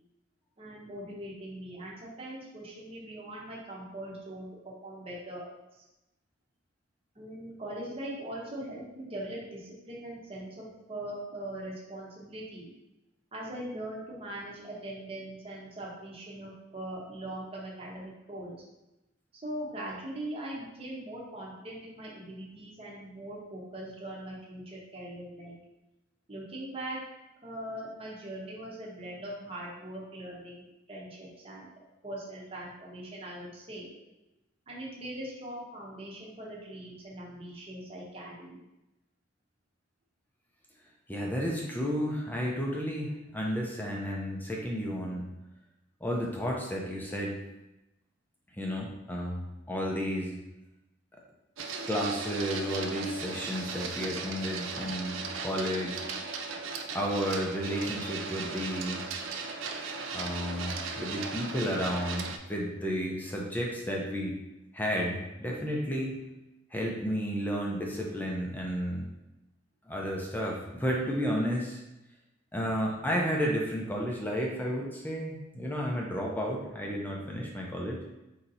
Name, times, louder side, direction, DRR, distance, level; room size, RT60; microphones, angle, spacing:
voice 1, 0.6-4.5 4.8-5.5 5.7-5.8 7.1-12.7 13.3-18.5 19.4-25.5 26.3-27.0 27.4-31.7 32.0-34.0 34.7-38.6, right 1 dB, 30° right, -5 dB, 0.9 m, -41 dB
voice 2, 41.1-45.3 46.0-47.4 48.6-50.4 51.9-56.1 56.9-59.1 60.1-64.4 64.7-66.2 66.7-69.1 69.9-71.8 72.5-78.0, equal, 10° left, -2 dB, 0.5 m, -32 dB
Printer, 51.6-62.4, right 4 dB, 85° right, 0.5 m, -37 dB
4.4 x 2.8 x 4.0 m, 0.95 s
head